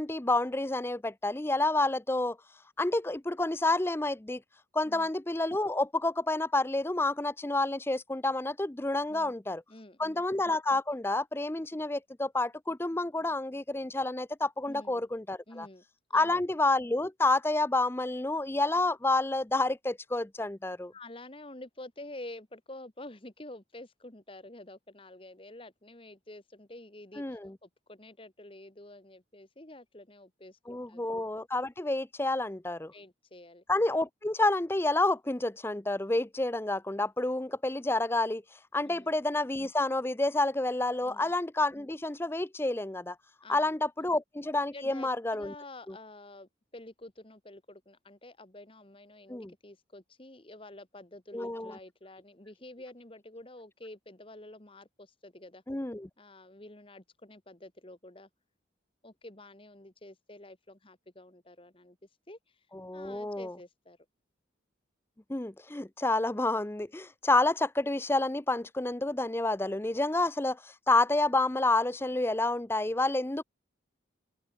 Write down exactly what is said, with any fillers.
ఎలాంటి బౌండరీస్ అనేవి పెట్టాలి? ఎలా వాళ్ళతో అంటే కొ ఇప్పుడు కొన్ని సార్లు ఏమైద్ది, హ్మ్. కొంతమంది పిల్లలు ఒప్పుకోకపోయినా పర్లేదు, మాకు నచ్చిన వాళ్ళని చేసుకుంటాం అన్నట్టు దృఢంగా హ్మ్. ఉంటారు. హ్మ్. హ్మ్. కొంతమంది అలా కాకుండా ప్రేమించిన వ్యక్తితో పాటు కుటుంబం కూడా అంగీకరించాలనైతే తప్పకుండా హ్మ్. కోరుకుంటారు కదా! హ్మ్. అవును. అలాంటి వాళ్ళు తాతయ్య, బామ్మలను ఎలా వాళ్ళ దారికి తెచ్చుకోవచ్చంటారు? అలానే ఉండిపోతే ఎప్పటికో పనికి ఒప్పేసుకుంటారు గదా! ఒక నాలుగు, ఐదు ఏళ్ళు అట్నే వెయిట్ చేస్తుంటే ఇగ ఇది హ్మ్. ఒప్పుకునేటట్టు లేదు అని జెప్పేసి ఇగ అట్లనే ఓహో! ఒప్పేసుకుంటారు. కాబట్టి వెయిట్ చేయాలంటారు. వెయిట్ చేయాలి. కానీ ఒప్పించాలంటే ఎలా ఒప్పించొచ్చంటారు? వెయిట్ చేయడం గాకుండా. అప్పుడు ఇంక పెళ్లి జరగాలి. అంటే హ్మ్. ఇప్పుడేదైనా వీసానో, విదేశాలకు వెళ్ళాలో హ్మ్. అలాంటి కండిషన్స్‌లో వెయిట్ చేయలేం గదా! ఆ! అలాంటప్పుడు ఒప్పించడానికి ఇగ ఏం డైరెక్ట్‌గా మార్గాలుండొచ్చు? ఆహ్, పెళ్లి కూతురునో, పెళ్లి కొడుకునో అంటే అబ్బాయినో, అమ్మాయినో హ్మ్. ఇంటికి తీసుకొచ్చి వాళ్ళ పద్ధతులు ఓహ్! ఇట్లా, ఇట్లా అని బిహేవియర్‌ని బట్టి గూడా ఓకే. పెద్దవాళ్ళలో మార్పొస్తది గదా! హ్మ్. ఆహ్, వీళ్ళు నడుచుకునే పద్ధతిలో కూడా ఓకే. బానే ఉంది. చేస్తే లైఫ్ లాంగ్ హ్యాపీగా ఉంటారు అని అనిపిస్తే ఆహ్, ఓహ్! చేసేస్తారు. హ్మ్. చాలా బావుంది. చాలా చక్కటి విషయాలన్నీ పంచుకున్నందుకు ధన్యవాదాలు. నిజంగా అసలు తాతయ్య, బామ్మల ఆలోచనలు ఎలా ఉంటాయి? వాళ్ళెందుకు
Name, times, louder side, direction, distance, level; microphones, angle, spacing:
voice 1, 0.0-2.4 2.8-4.4 4.7-9.6 10.0-15.7 16.1-20.9 27.2-27.6 30.7-32.9 33.7-38.4 38.7-43.2 43.5-45.5 49.3-49.5 51.3-51.8 55.7-56.1 62.7-63.5 65.3-73.4, left 2 dB, 10° left, 0.5 m, -29 dB
voice 2, 9.7-10.2 14.7-15.1 15.5-15.8 16.1-16.4 20.9-31.0 32.9-33.6 38.8-39.1 41.0-41.3 43.4-44.2 44.7-49.4 49.6-55.6 56.2-58.3 59.0-64.0, left 1 dB, 30° left, 1.5 m, -49 dB
head